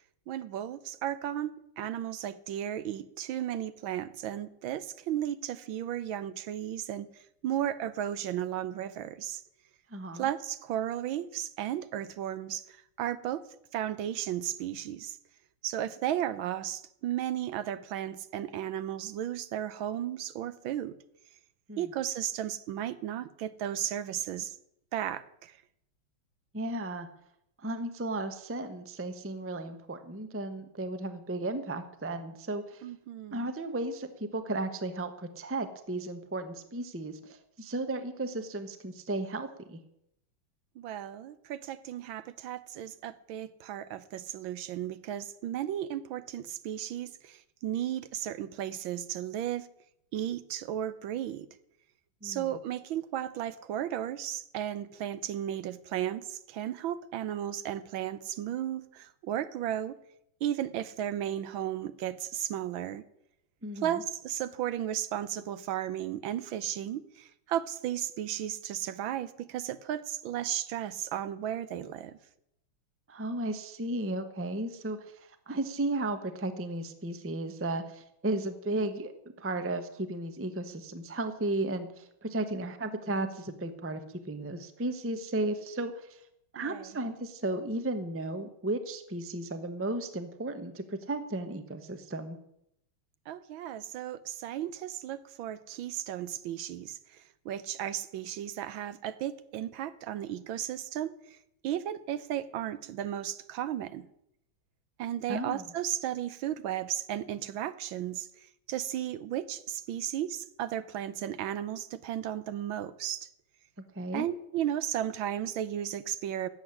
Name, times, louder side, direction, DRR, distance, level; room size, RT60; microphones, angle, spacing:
voice 1, 0.3-9.4 10.1-13.5 13.7-15.2 15.6-21.0 21.8-24.6 24.9-25.6 32.8-33.5 40.8-49.7 50.1-51.5 52.2-60.0 60.4-63.0 63.8-72.2 86.6-86.9 93.3-101.4 101.6-104.1 105.0-113.3 114.1-116.5, right 11 dB, 75° right, 15 dB, 1.4 m, -34 dB
voice 2, 9.9-10.3 21.7-21.9 26.5-27.1 27.6-32.8 33.3-39.8 52.2-52.6 63.6-64.0 73.1-79.1 79.4-86.2 86.5-92.4 105.3-105.6 113.9-114.3, right 2 dB, 10° right, 9 dB, 0.6 m, -34 dB
12.5 x 8.0 x 9.9 m, 0.79 s
omnidirectional pair, 2.3 m